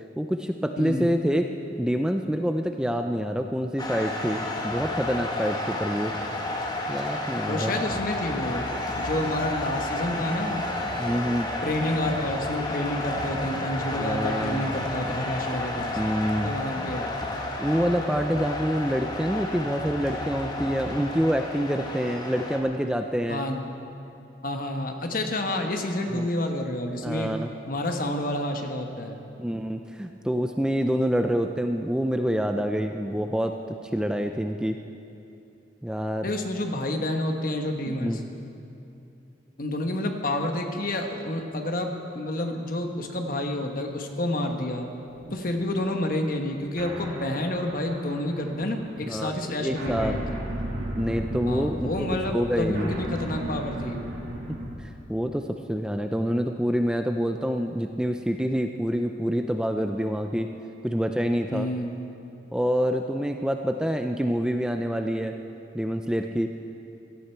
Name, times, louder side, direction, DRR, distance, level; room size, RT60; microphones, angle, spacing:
voice 1, 0.2-6.1 6.9-8.0 11.0-11.5 14.0-14.6 16.0-16.5 16.8-17.0 17.6-23.5 26.1-26.3 27.0-27.5 29.4-34.8 35.8-36.3 37.9-38.2 49.1-50.2 51.0-51.9 52.3-52.9 54.8-60.5 60.8-61.7 62.5-65.3 65.7-66.5, equal, 5° right, 5 dB, 0.3 m, -27 dB
voice 2, 0.8-1.1 7.5-8.7 9.0-10.6 11.6-16.0 16.4-17.2 23.3-23.8 24.4-27.3 27.7-29.2 36.2-38.2 39.6-44.9 45.3-50.4 51.5-54.0 61.5-62.0, left 1 dB, 50° left, 4 dB, 1.2 m, -29 dB
sound 1, 3.8-22.6, left 1 dB, 20° left, 1.1 m, -31 dB
sound 2, 45.1-54.8, right 1 dB, 85° right, 2.3 m, -36 dB
17.0 x 12.0 x 4.5 m, 2.7 s
head